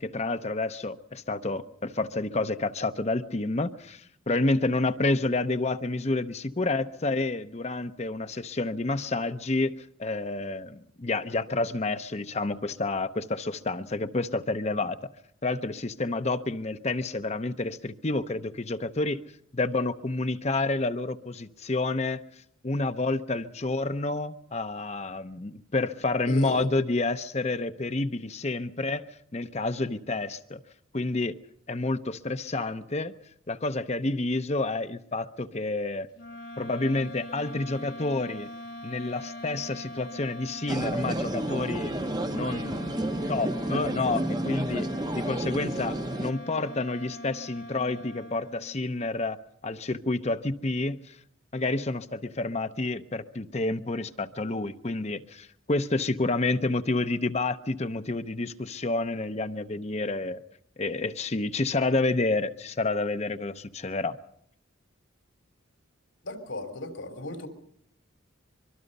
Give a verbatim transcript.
che tra l'altro adesso è stato per forza di cose cacciato dal team, probabilmente non ha preso le adeguate misure di sicurezza e durante una sessione di massaggi eh, gli, ha, gli ha trasmesso, diciamo, questa, questa sostanza che poi è stata rilevata. Tra l'altro il sistema doping nel tennis è veramente restrittivo, credo che i giocatori debbano comunicare la loro posizione una volta al giorno uh, per fare in modo di essere reperibili sempre nel caso di test. Quindi è molto stressante. La cosa che ha diviso è il fatto che probabilmente altri giocatori nella stessa situazione di Sinner, ma giocatori non top, no? E quindi di conseguenza non portano gli stessi introiti che porta Sinner al circuito A T P, magari sono stati fermati per più tempo rispetto a lui. Quindi questo è sicuramente motivo di dibattito e motivo di discussione negli anni a venire. E, e ci, ci sarà da vedere, ci sarà da vedere cosa succederà. D'accordo, d'accordo, molto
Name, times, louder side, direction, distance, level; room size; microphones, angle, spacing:
voice 1, 0.0-15.0 15.4-19.2 19.5-22.2 22.6-29.0 29.3-30.6 30.9-31.4 31.7-33.1 33.5-36.1 36.6-38.5 38.8-41.9 42.3-42.9 43.3-44.9 45.1-49.4 49.6-51.2 51.5-60.4 60.8-64.2, left 2 dB, 35° left, 0.8 m, -29 dB
voice 2, 26.2-26.7 66.2-67.5, left 2 dB, 75° left, 3.3 m, -36 dB
sound 1, 36.1-48.9, left 1 dB, 50° left, 1.7 m, -42 dB
sound 2, 40.7-46.3, right 1 dB, 20° right, 0.8 m, -31 dB
24.0 x 23.5 x 5.4 m
head